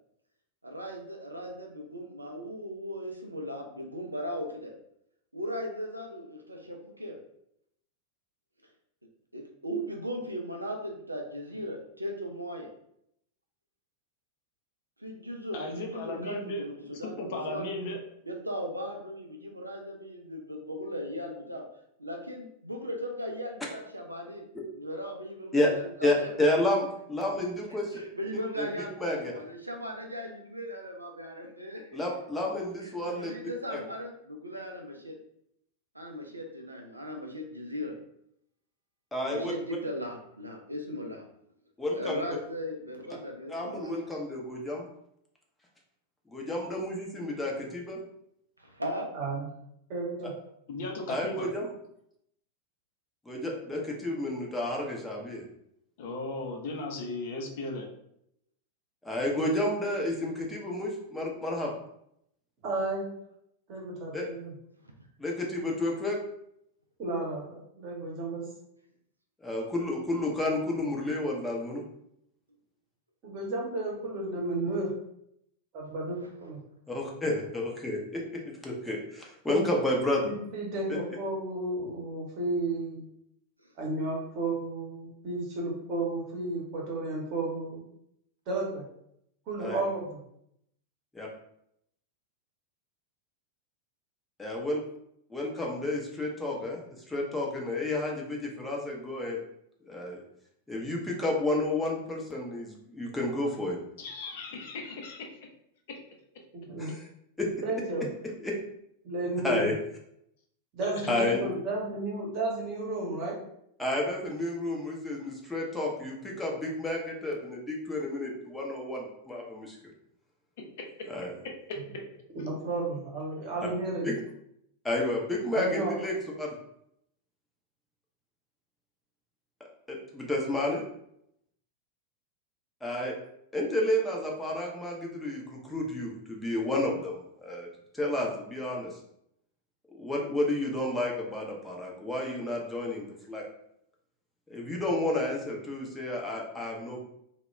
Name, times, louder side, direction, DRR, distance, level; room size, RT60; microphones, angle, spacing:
voice 1, 0.6-4.7 5.3-7.2 9.3-12.7 15.0-17.7 18.3-21.6 22.0-24.4 24.7-26.5 27.9-32.0 32.8-35.2 35.9-38.0 39.3-41.3 41.9-44.0 48.6-49.1 64.8-64.9, equal, 85° right, 2 dB, 0.3 m, -37 dB
voice 2, 15.5-16.6 17.0-18.0 50.7-51.5 56.0-57.9 104.0-105.3 110.8-111.2, left 2 dB, 55° left, 1 dB, 0.5 m, -36 dB
voice 3, 26.0-28.0 28.6-28.7 29.0-29.3 31.9-33.3 39.1-39.5 41.8-42.1 43.5-44.9 46.3-48.0 51.1-51.7 53.3-55.4 59.0-61.7 64.1-64.3 65.2-66.2 69.4-71.8 76.9-80.3 80.9-81.0 89.6-89.8 91.2-91.3 94.4-94.8 95.3-99.4 99.8-100.2 100.7-103.8 106.8-107.0 107.4-107.5 108.4-108.6 109.4-109.7 111.1-111.4 113.8-119.8 121.1-121.3 124.0-124.2 124.8-126.6 129.9-130.8 132.8-133.1 133.5-137.7 137.9-139.0 139.9-143.4 144.5-147.0, left 1 dB, 5° left, -2 dB, 0.6 m, -31 dB
voice 4, 49.1-49.5 49.9-50.3 62.6-63.0 63.7-64.5 67.0-68.4 73.2-74.9 75.7-76.6 79.5-79.7 80.2-83.0 83.8-87.8 88.5-88.8 89.5-90.2 106.5-106.9 107.6-108.1 109.0-109.7 110.7-113.4 122.3-124.1 125.5-126.0, right 2 dB, 40° right, -2 dB, 0.9 m, -33 dB
2.2 x 2.1 x 3.1 m, 0.75 s
figure-of-eight pair, 90°, 0 cm